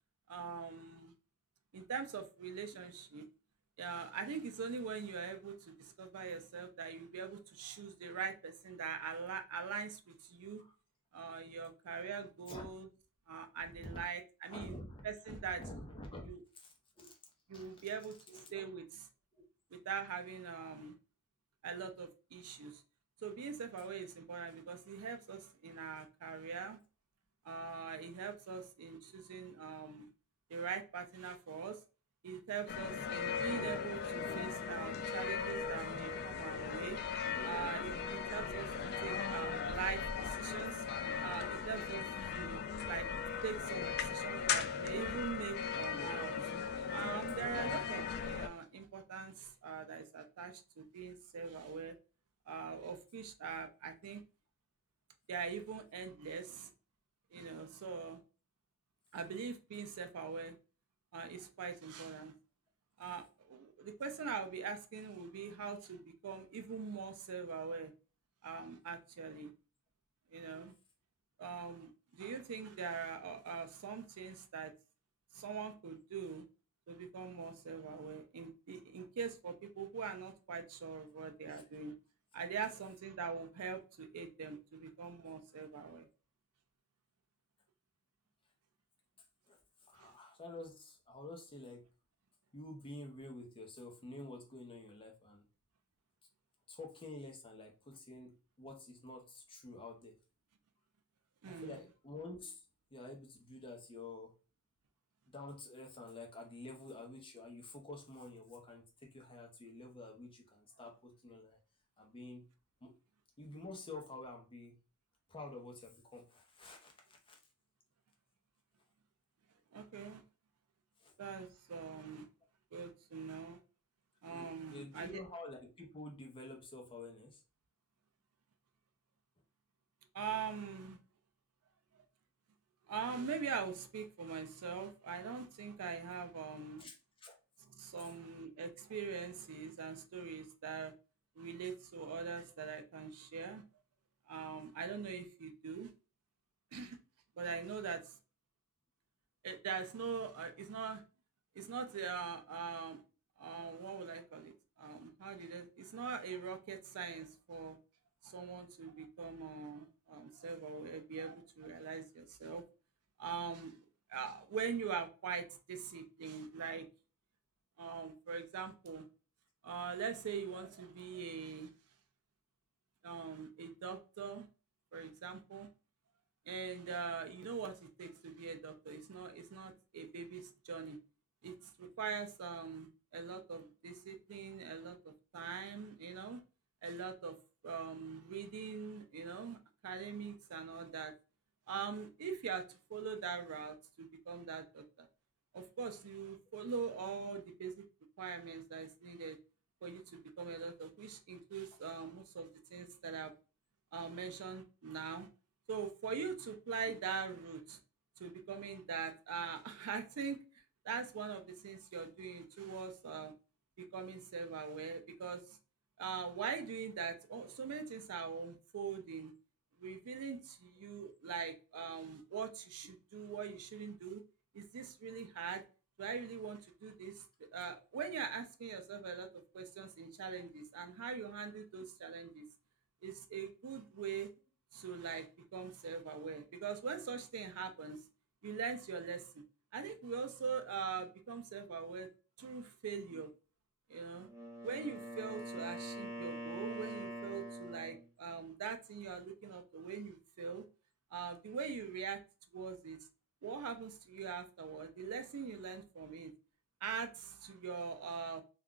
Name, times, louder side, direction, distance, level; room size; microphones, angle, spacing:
voice 1, 0.3-1.1 1.7-3.3 3.8-10.6 11.1-12.9 13.3-14.8 15.0-15.6 16.3-16.4 17.5-18.2 18.5-19.0 19.7-20.9 21.6-22.8 23.2-26.8 27.4-30.1 30.5-31.8 32.2-37.0 37.4-38.7 39.0-40.8 41.2-42.1 42.3-43.1 43.4-46.4 46.9-51.9 52.5-54.2 55.3-56.7 57.3-58.2 59.1-60.6 61.1-62.3 63.0-67.9 68.4-69.5 70.3-70.7 71.4-74.7 75.3-76.4 76.9-81.9 82.3-86.1 90.0-90.1 101.4-101.8 119.7-120.2 121.2-122.3 122.7-123.6 124.2-125.2 130.1-131.0 132.9-136.9 137.8-140.9 141.4-143.6 144.3-145.9 146.7-147.0 147.4-148.2 149.4-151.0 151.6-153.0 153.4-157.8 158.2-162.6 163.2-163.8 164.1-166.9 167.8-169.1 169.6-171.7 173.0-174.5 174.9-175.7 176.5-181.0 181.4-186.4 186.8-187.4 187.6-191.1 191.7-195.1 195.5-197.8 198.2-199.4 199.8-203.3 203.9-205.3 205.7-207.8 208.2-210.4 210.8-213.3 213.8-215.6 216.0-219.3 219.8-224.2 224.5-225.6 226.0-227.3 227.5-232.5 233.0-234.3 234.7-238.0 238.4-239.4 239.7-242.1 242.4-243.3 243.9-244.3 244.6-250.6 251.1-252.2 252.5-253.0 253.4-256.3 256.8-258.4, right 6 dB, 75° right, 0.4 m, -43 dB
voice 2, 13.7-14.0 14.5-17.2 17.5-17.8 18.3-18.7 19.3-19.4 20.6-20.7 34.1-34.2 81.5-81.7 89.5-91.9 92.5-95.5 96.7-100.2 101.5-102.6 102.9-104.4 105.3-111.6 112.0-112.5 112.8-113.0 113.4-114.8 115.3-117.4 121.0-121.1 124.3-127.4 136.8-137.3 138.0-138.1 202.0-202.1 241.6-241.7 243.1-243.2, left 2 dB, 25° left, 0.7 m, -50 dB
sound 1, 32.7-48.5, left 6 dB, 45° left, 0.3 m, -38 dB
Wind instrument woodwind instrument, 244.2-248.1, equal, 15° right, 0.8 m, -45 dB
2.4 x 2.2 x 3.6 m
head